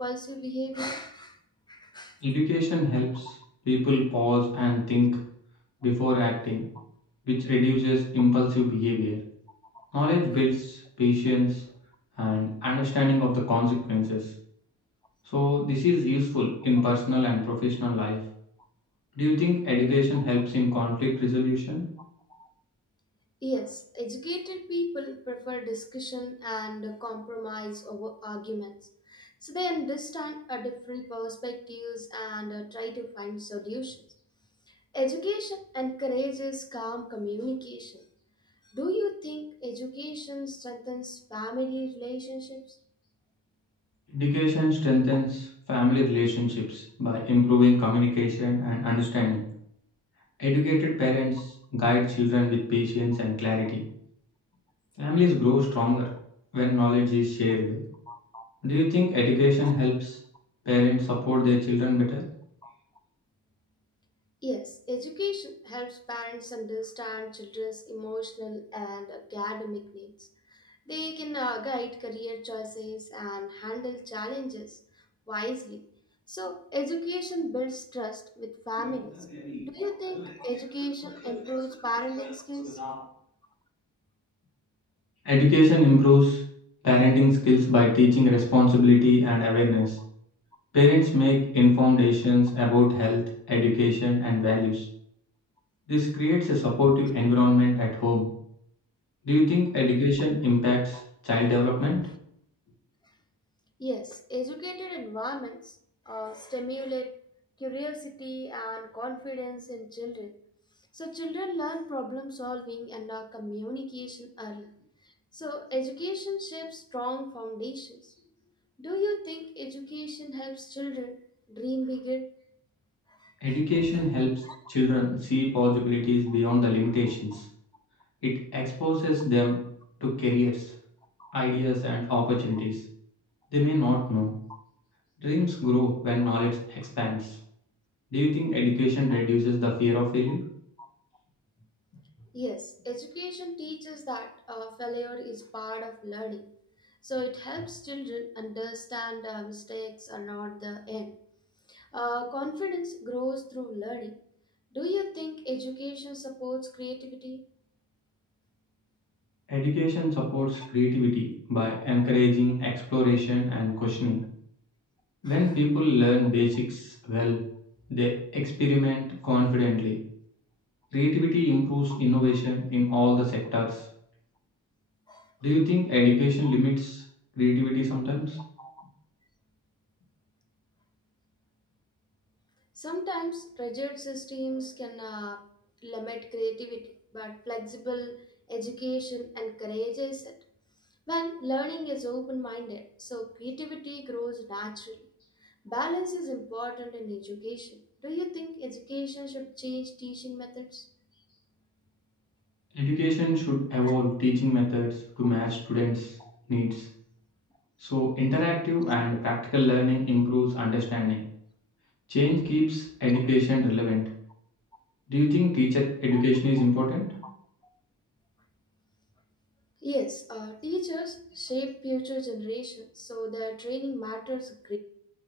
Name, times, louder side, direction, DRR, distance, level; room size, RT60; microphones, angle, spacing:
voice 1, 0.0-1.4 1.7-2.2 9.7-9.9 19.9-20.2 22.3-22.5 23.4-28.8 29.1-34.0 34.7-38.0 38.7-42.8 45.1-45.2 58.1-58.4 59.6-59.7 62.6-62.7 64.4-74.8 75.3-75.8 76.3-79.2 79.7-82.8 103.8-105.8 106.1-107.1 107.6-110.3 110.9-114.7 115.0-118.1 118.8-121.2 121.5-122.3 123.1-123.6 123.9-124.0 124.4-124.6 126.3-126.4 127.1-127.4 129.4-129.5 131.2-131.4 132.5-132.6 139.1-139.2 140.3-140.4 140.8-140.9 142.3-146.5 147.0-151.1 151.7-154.2 154.7-157.4 160.5-160.7 161.7-161.8 165.2-165.6 171.9-172.0 175.1-175.3 176.4-176.6 178.6-178.7 182.8-185.4 185.8-190.3 191.1-195.1 195.4-200.9 203.8-203.9 205.2-205.3 206.2-206.3 216.1-216.3 216.6-216.7 217.2-217.3 219.8-224.8, left 1 dB, 10° left, 7 dB, 0.5 m, -35 dB
voice 2, 2.2-3.4 3.7-5.2 5.8-6.7 7.3-9.2 9.9-11.6 12.2-14.3 15.2-18.2 19.2-21.8 44.1-49.4 50.4-53.8 55.0-56.1 56.5-57.8 58.6-60.2 60.6-62.2 78.8-78.9 79.3-79.7 81.2-81.4 82.6-83.0 85.2-86.4 86.8-90.0 90.7-93.2 93.5-94.9 95.9-98.3 99.2-102.1 123.4-124.4 124.7-127.5 128.2-129.6 130.0-130.7 131.3-132.8 133.5-134.3 135.2-137.4 138.1-140.4 159.5-164.2 165.2-167.4 167.9-170.0 170.9-173.9 175.4-177.0 177.4-178.4 202.7-206.2 206.5-206.9 207.8-211.2 212.1-214.0 215.1-217.1, left 2 dB, 50° left, -4 dB, 2.6 m, -24 dB
7.4 x 3.9 x 3.4 m, 0.68 s
wide cardioid pair, 120°, 47 cm